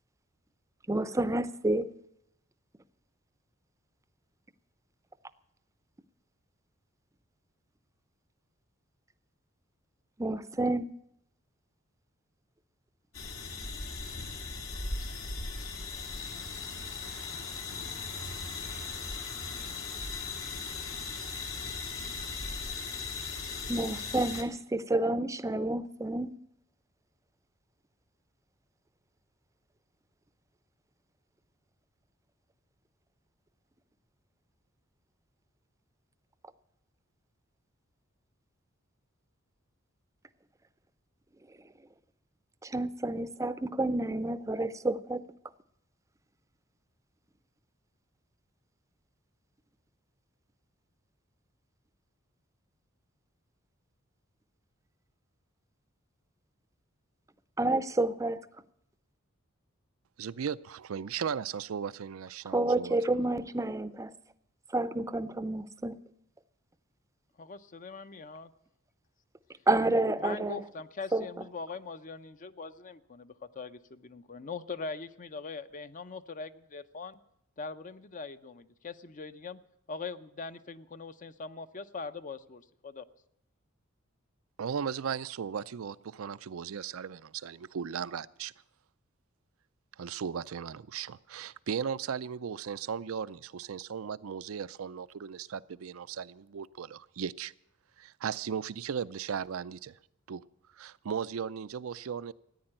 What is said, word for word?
Você receber. Você محسن هستی؟ صدا میشنوی محسن؟ چند ثانیه صبر میکنی نیومد آرش صحبت میکن. آرش صحبت کن. بذار بیاد مطمئن میشه من اصلا صحبت ها اینو نشنم. خب اوکی رو مایک نیاین پس صبر میکنم تا محسن. آقا صدای من میاد؟ آره من آره گفتم کسی صحبت. امروز با آقای مازیار نینجا بازی نمیکنه بخواد تارگتشو بیرون کنه. نه تا رأی یک میدید آقای بهنام، نه تا رأی میدید عرفان، درباره میدید رأی دو میدید. کسی به جای دیگه هم آقای دنی فکر میکنه حسین سام مافیاس فردا بازپرسی. خداحافظ. آقا مثلا من یه صحبتی باهات بکنم که بازی از سر بهنام سلیمی کلا رد بشه. حالا صحبت‌های منو گوش کن. بهنام سلیمی با حسین سام یار نیست. حسین سام اومد موضع عرفان ناتو رو نسبت به بهنام سلیمی برد بالا. یک. هستی مفیدی که قبل شهروندیته. دو. مازیار نینجا باش یار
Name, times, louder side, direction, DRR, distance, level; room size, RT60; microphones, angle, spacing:
voice 1, 0.9-1.9 10.2-10.9 23.7-26.3 42.6-45.2 57.6-58.4 62.5-64.1 64.7-65.9 69.7-70.6 71.1-71.5, right 2 dB, 15° right, 14 dB, 0.6 m, -29 dB
sound 1, 13.1-24.4, left 4 dB, 70° left, 2.2 m, -38 dB
voice 2, 60.2-63.2 84.6-88.5 90.0-97.5 98.0-99.9 100.3-100.4 100.8-102.3, right 7 dB, 80° right, 14 dB, 0.5 m, -37 dB
voice 3, 67.4-68.5 70.2-77.2 77.6-79.6 79.9-83.0, left 4 dB, 40° left, 12 dB, 0.6 m, -42 dB
14.5 x 9.7 x 8.9 m, 0.77 s
head